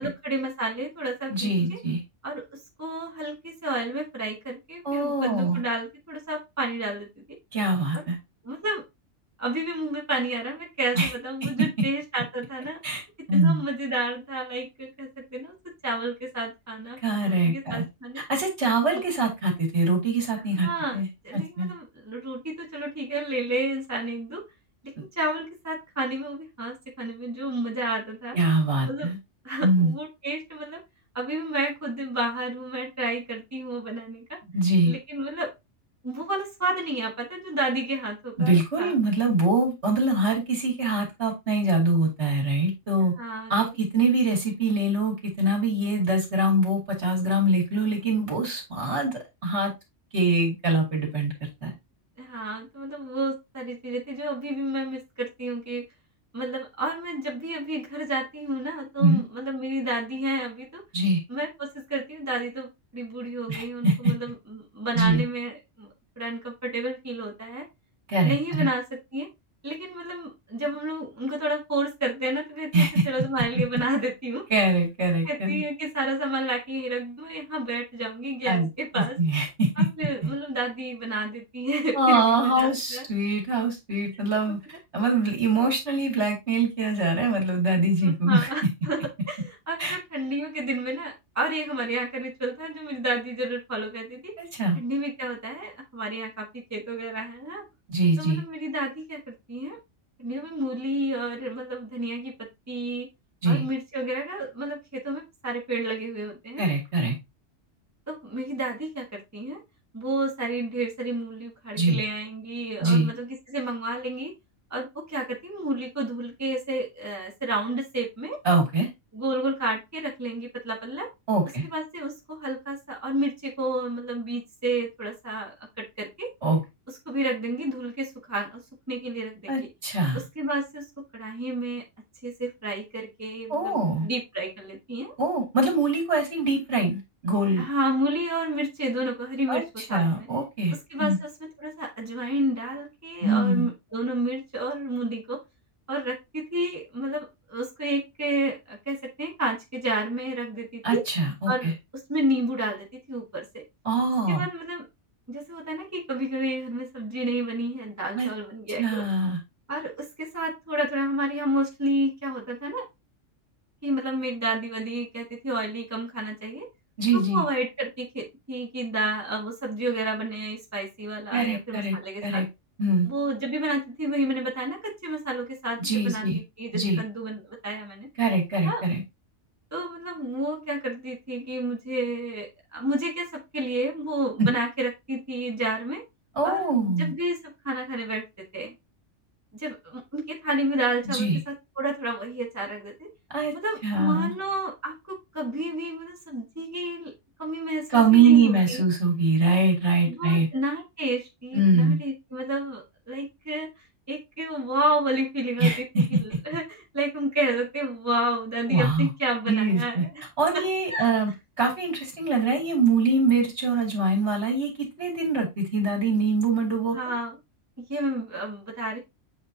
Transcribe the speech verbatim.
मतलब खड़े मसाले थोड़ा-सा जी, पीस के जी। और उसको हल्के से ऑयल में फ्राई करके फिर कद्दू ओह! को डाल के थोड़ा-सा पानी डाल देती थी। क्या बात और है। मतलब अभी भी मुँह में पानी आ रहा है, मैं कैसे बताऊँ वो जो टेस्ट आता था ना, इतना हुँ। मज़ेदार था लाइक कह सकते हैं ना उसे चावल के साथ खाना, फिर रोटी के करेक्ट, साथ करेक्ट। खाना। अच्छा चावल तो के साथ खाते थे, रोटी के साथ नहीं खाते हाँ, थे? सच लेकिन में? मतलब रोटी तो चलो ठीक है ले ले इंसान एक दो, लेकिन चावल के साथ खाने में वो भी हाथ से खाने में जो मज़ा आता था, क्या बात है। मतलब हुँ, वो टेस्ट मतलब अभी भी मैं खुद बाहर हूँ, मैं ट्राई करती हूँ बनाने का, जी। लेकिन मतलब वो वाला स्वाद नहीं आ पाता जो दादी के हाथों का बिल्कुल, था। मतलब वो मतलब हर किसी के हाथ का अपना ही जादू होता है, राइट? तो हाँ, आप तो कितने भी रेसिपी ले लो, कितना भी ये दस ग्राम, वो पचास ग्राम लिख लो, लेकिन वो स्वाद हाथ के कला पे डिपेंड करता है। हाँ, तो मतलब वो सारी चीज़ें थी जो अभी भी मैं मिस करती हूँ कि मतलब और मैं जब भी अभी घर जाती हूँ ना, तो हुँ, मतलब मेरी दादी हैं अभी तो, जी। मैं कोशिश करती हूँ दादी तो थोड़ी बूढ़ी हो गई हैं, उनको मतलब उम, जी, बनाने में उम, थोड़ा अनकम्फर्टेबल फ़ील होता है, करेक्ट, नहीं करेक्ट। बना सकती हैं। लेकिन मतलब जब हम लोग उनको थोड़ा फ़ोर्स करते हैं ना, तो कहती है, "अच्छा चलो तुम्हारे लिए बना देती हूँ।" करेक्ट, करेक्ट, कहती करेक्ट। है कि सारा सामान लाके यहीं रख दो, यहाँ बैठ जाऊँगी हाँ, गैस के पास। और जी। फिर मतलब दादी बना देती हैं, फिर भी ओह! मज़ा हाउ आता है। स्वीट, हाउ स्वीट तो मतलब फिर मतलब इमोशनली ब्लैकमेल किया जा रहा है मतलब दादी जी को। हाँ, और मतलब ठंडियों के दिन में ना और एक हमारे यहाँ का रिचुअल था जो मेरी दादी ज़रूर फ़ॉलो करती थी। अच्छा, ठंडी में क्या होता है, हमारे यहाँ काफ़ी खेत वगैरह है ना, जी, तो जी, मतलब मेरी दादी क्या करती हैं, ठंडियों में मूली और मतलब धनिया की पत्ती और जी। मिर्च वगैरह का मतलब खेतों में सारे पेड़ लगे हुए होते हैं। Correct, correct. तो मेरी दादी क्या करती हैं, वो सारी ढेर सारी मूली उखाड़ के जी, ले आएँगी और जी, मतलब किसी से मँगवा लेंगी और वो क्या करती हैं मूली को धुल के ऐसे अ, ऐसे राउंड शेप में ओके, गोल-गोल काट के रख लेंगी पतला-पतला। ओके, उसके बाद से उसको हल्का-सा और मिर्ची को मतलब बीच से थोड़ा-सा अ, कट करके ओके। उसको भी रख देंगी, धुल के सुखा सूखने के लिए रख देंगी। अच्छा, उसके बाद से उसको कढ़ाई में अच्छे से फ्राई करके मतलब ओह! डीप फ्राई कर लेती हैं। ओह! मतलब मूली को ऐसे ही डीप फ्राइड गोल हाँ, मूली और मिर्ची दोनों को, हरी मिर्च को अच्छा, साथ में। ओके। उसके बाद हुँ, से उसमें थोड़ा-सा अजवाइन डाल के और हुँ, दोनों मिर्च और मूली को और रखती थी मतलब उसको एक अ, कह सकते हैं काँच के जार में रख देती थी अच्छा, और ओके। उसमें नींबू डाल देती थी ऊपर से। उसके ओह! बाद मतलब जैसे होता है ना कि कभी-कभी घर में सब्ज़ी नहीं बनी है, दाल-चावल बन गया अच्छा, है और उसके साथ थोड़ा-थोड़ा हमारे यहाँ मोस्टली क्या होता था ना कि मतलब मेरी दादी-वादी कहती थी ऑयली कम खाना चाहिए, जी, तो वो जी। अवॉइड करती खे थी कि दा अ, वो सब्ज़ी वग़ैरह बने स्पाइसी वाला या करेक्ट, फिर करेक्ट, मसाले के साथ। करेक्ट। हुँ, वो जब भी बनाती थी वही मैंने बताया ना कच्चे मसालों के साथ जी, जब जी, बनाती थी, जैसे जी। कद्दू बन बताया मैंने। करेक्ट, करेक्ट, हाँ, करेक्ट। तो मतलब वो क्या करती थी कि मुझे अ, मुझे क्या सबके लिए वो हुँ, बना के रखती थी जार में और ओह! जब भी सब खाना खाने बैठते थे जब उ उनकी थाली में दाल-चावल के जी, साथ थोड़ा-थोड़ा वही अचार रख देते। मतलब अच्छा। मानो आपको कभी भी मतलब सब्ज़ी की कमी महसूस ही कमी नहीं नहीं होगी। महसूस होगी, राइट, राइट, वो राइट। इतना टेस्टी इतना हुँ। टेस्टी मतलब लाइक एक वॉव वाली फीलिंग आती थी कि ल लाइक हम कह सकते हैं वॉव! दादी आपने वाह! क्या बनाया सीरियसली है। और ये अ, काफ़ी इंटरेस्टिंग लग रहा है ये मूली, मिर्च और अजवाइन वाला, ये कितने दिन रखती थी दादी नींबू में डुबो के? हाँ, ये मैं अ, बता रही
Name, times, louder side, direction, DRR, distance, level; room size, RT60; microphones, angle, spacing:
voice 1, 0.0-1.8 2.2-7.1 8.4-8.8 9.4-12.8 13.3-15.5 15.8-17.0 17.2-18.2 18.9-19.0 20.5-21.0 21.2-24.4 25.0-28.4 28.9-29.1 29.4-30.8 31.1-34.4 34.9-35.5 36.0-38.9 43.2-43.5 52.2-55.8 56.3-60.8 61.3-65.9 66.2-67.6 68.2-69.3 69.6-74.4 75.2-79.2 79.8-83.0 88.0-89.0 89.3-94.3 94.7-97.6 98.2-99.8 100.2-103.1 103.4-106.6 108.1-109.6 109.9-114.3 114.7-118.4 119.1-121.1 121.7-126.3 127.0-128.6 128.9-129.7 130.1-130.8 131.1-131.8 132.2-135.1 137.6-140.3 140.9-141.1 141.6-145.4 145.9-151.0 151.5-151.7 152.1-153.6 154.3-154.8 155.3-159.0 159.7-162.8 163.8-166.7 167.1-172.4 173.1-178.1 178.6-178.8 179.7-186.0 186.4-188.2 188.5-188.7 189.5-193.1 193.5-197.1 197.4-198.8 200.1-203.7 204.1-210.1 210.5-211.1 216.9-217.4 217.9-219.0, right 1 dB, 15° right, -1 dB, 1.5 m, -30 dB
voice 2, 1.3-2.0 4.8-5.6 7.5-8.2 10.9-11.1 11.4-11.7 12.8-13.0 13.3-13.6 17.0-17.8 18.2-21.1 21.6-21.7 25.0-25.1 28.3-29.2 29.6-29.9 34.5-34.9 38.4-43.1 43.5-49.7 50.1-51.3 51.6-51.7 59.0-59.2 60.9-61.2 63.5-64.1 64.9-65.2 68.1-68.7 72.7-73.0 73.5-73.6 74.5-75.6 78.5-78.7 78.9-79.9 80.2-80.3 81.9-84.6 84.9-88.5 89.8-90.0 94.4-94.8 97.9-98.4 103.4-103.6 106.6-107.2 111.8-112.0 112.8-113.1 118.4-118.9 121.3-121.6 126.4-126.6 129.5-130.2 133.5-134.1 135.2-137.6 139.5-139.6 139.9-141.2 143.2-143.7 150.8-151.7 153.8-154.4 158.1-158.3 158.8-159.4 167.0-167.4 171.3-172.0 172.2-172.5 172.8-173.1 175.8-176.4 176.7-177.0 178.2-179.0 184.4-184.5 186.4-187.1 191.0-191.4 193.3-193.5 193.8-194.3 197.9-200.5 201.5-202.0 205.6-206.0 208.7-209.1 209.5-210.1 210.4-211.3 211.6-217.0, right 2 dB, 60° right, 0 dB, 2.7 m, -23 dB
7.8 x 4.4 x 2.8 m, 0.22 s
omnidirectional pair, 1.3 m